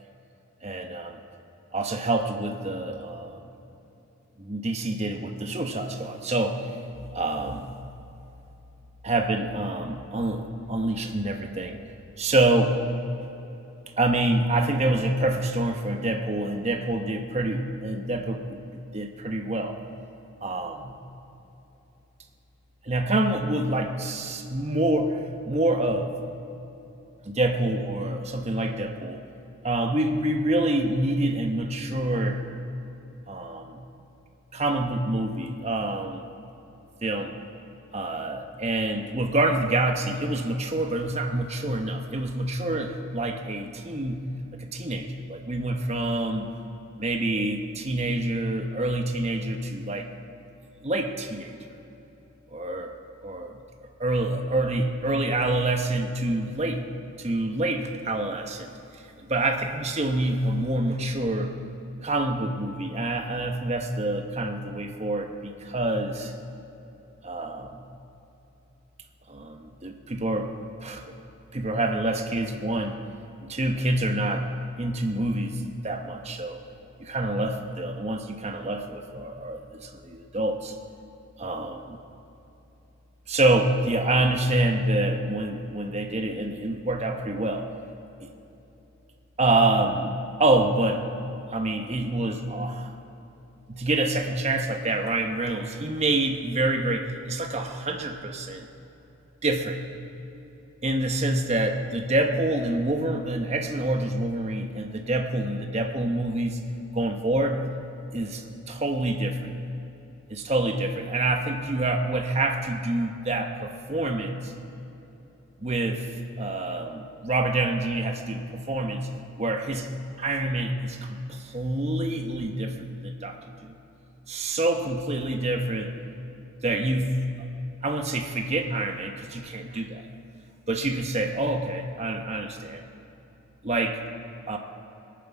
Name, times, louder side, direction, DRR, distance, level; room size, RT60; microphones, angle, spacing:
voice 1, 0.6-1.2 1.7-3.5 4.4-6.6 7.1-7.7 9.0-11.8 12.2-12.8 14.0-18.4 18.9-19.8 20.4-20.9 22.8-26.1 27.2-29.2 29.6-32.4 33.3-33.9 34.5-36.3 37.0-37.3 37.9-44.2 44.6-46.5 47.0-50.1 50.8-51.6 52.5-52.9 53.2-53.6 54.0-56.8 57.2-59.0 59.3-61.5 62.0-66.3 67.2-67.8 69.3-70.5 70.8-71.0 71.5-73.0 73.4-74.5 74.8-76.6 77.0-80.7 81.4-82.0 83.3-87.7 88.2-88.3 89.4-90.1 90.4-91.1 91.5-92.9 93.7-98.7 99.4-99.8 100.8-106.6 106.9-107.6 108.1-109.5 110.3-114.5 115.6-116.1 116.4-119.1 119.4-119.9 120.2-123.4 123.6-123.7 124.3-125.9 126.6-127.2 127.8-130.1 130.7-132.8 133.6-134.0 134.5-134.6, right 2 dB, 30° right, 4 dB, 0.9 m, -27 dB
20.0 x 9.3 x 6.0 m, 3.0 s
head